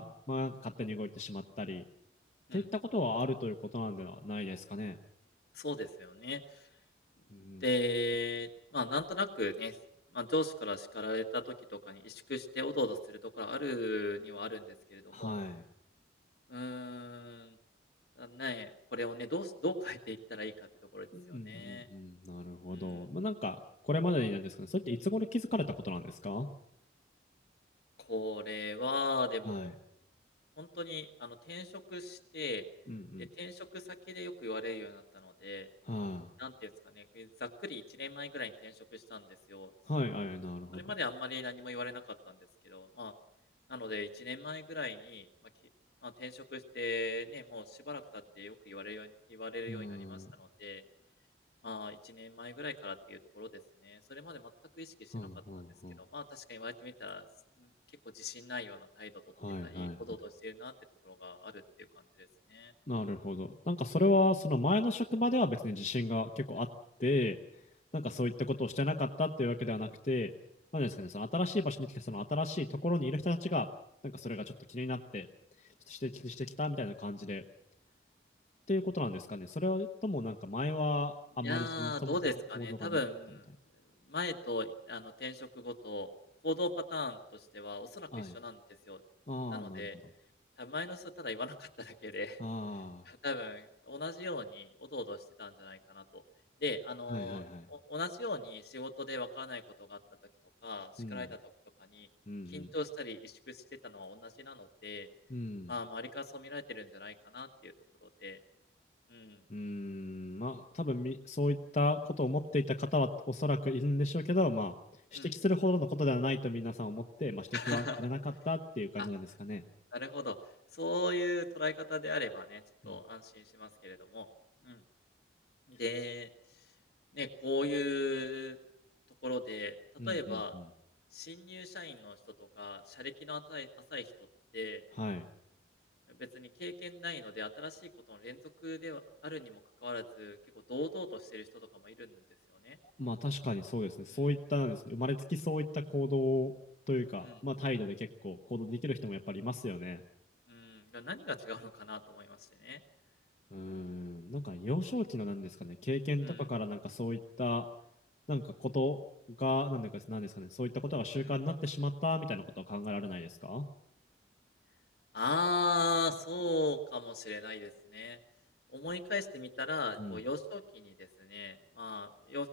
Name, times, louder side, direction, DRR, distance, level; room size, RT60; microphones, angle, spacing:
voice 1, 0.0-1.8 2.5-5.0 7.3-7.6 15.1-15.6 21.1-26.5 29.5-29.7 32.9-33.3 35.8-36.3 39.9-40.8 49.7-50.3 55.1-56.0 59.4-60.0 62.9-66.7 67.0-67.6 67.9-70.3 70.7-73.7 74.0-75.3 75.6-77.4 78.7-82.2 82.5-83.0 88.1-88.3 89.3-89.9 92.4-93.1 97.1-97.7 101.0-101.3 102.3-102.7 105.3-105.7 109.5-119.6 122.8-123.0 130.0-130.7 134.9-135.3 143.0-146.5 146.9-150.0 153.5-157.7 158.3-159.0 159.4-163.7 170.0-170.2, left 2 dB, 40° left, 2 dB, 1.1 m, -34 dB
voice 2, 5.5-6.7 7.6-9.8 10.1-15.3 16.5-17.5 18.2-21.9 22.7-23.0 28.0-29.7 30.6-32.6 33.2-35.7 36.4-39.7 40.7-42.4 42.6-43.1 43.7-45.3 46.0-50.8 51.6-54.5 54.8-55.3 56.0-57.3 58.1-59.1 59.6-60.7 61.0-61.6 62.2-62.7 81.4-83.4 84.1-86.1 86.4-88.6 88.9-89.0 89.5-90.0 90.6-92.4 93.0-96.2 96.6-100.0 100.6-101.4 101.9-102.1 102.5-105.1 105.7-107.7 108.0-108.4 109.1-109.4 115.2-115.3 117.5-118.0 119.0-119.1 119.9-120.4 120.7-124.3 124.6-124.8 125.7-126.3 127.1-128.6 129.2-129.7 130.1-130.6 131.1-132.2 132.6-134.1 134.5-134.8 136.2-140.4 140.7-142.1 142.6-142.8 150.5-152.8 153.7-153.9 156.2-156.4 165.1-168.2 168.7-172.5, left 2 dB, 65° left, 3 dB, 1.4 m, -38 dB
23.5 x 18.0 x 7.4 m, 0.77 s
head